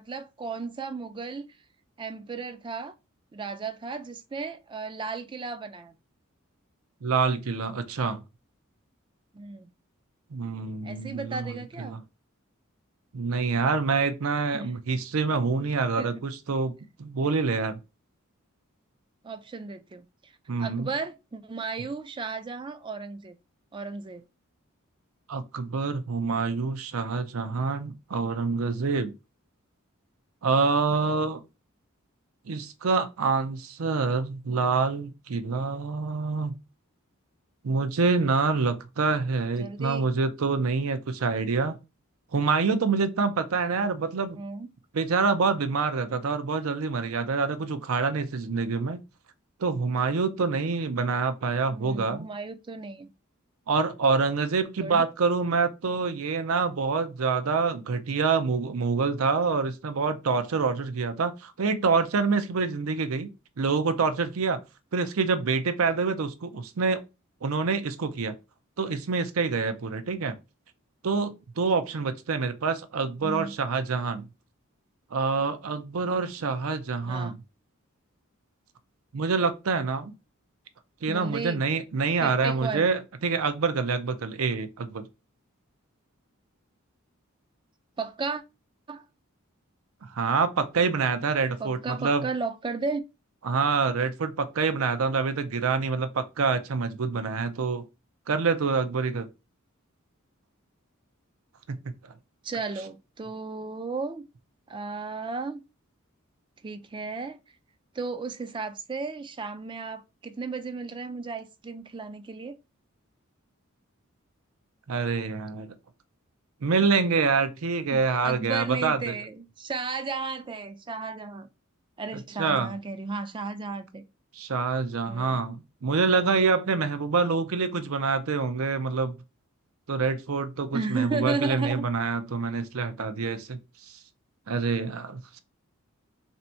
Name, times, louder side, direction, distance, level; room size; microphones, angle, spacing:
voice 1, 0.0-1.5 2.0-2.9 3.3-5.9 9.3-9.7 10.8-12.0 14.5-14.7 15.6-15.7 15.9-16.2 19.2-20.3 20.6-23.4 23.7-24.2 30.9-31.3 39.6-40.1 44.3-44.7 51.7-53.1 54.8-55.1 73.2-73.5 77.0-77.4 81.1-81.6 82.2-82.9 88.0-88.4 88.9-89.0 91.6-93.0 102.4-104.2 104.7-105.6 106.6-107.4 107.9-112.5 117.9-121.5 122.0-124.0 125.1-125.4 130.7-131.8, right 4 dB, 25° right, 0.3 m, -34 dB
voice 2, 7.0-8.2 10.3-12.0 13.1-17.8 20.5-20.9 25.3-29.1 30.4-31.4 32.5-36.5 37.6-41.8 42.3-44.4 44.9-49.0 49.6-52.3 53.7-63.3 63.6-64.6 64.9-67.0 67.4-68.4 68.8-70.3 71.0-74.3 75.1-77.4 79.1-80.1 81.0-85.0 90.0-92.3 93.4-97.8 98.3-99.3 114.9-115.7 116.6-119.1 122.4-122.7 124.3-129.2 129.9-133.6 133.9-134.0 134.5-135.4, right 4 dB, 85° right, 0.5 m, -26 dB
3.4 x 2.7 x 4.2 m
head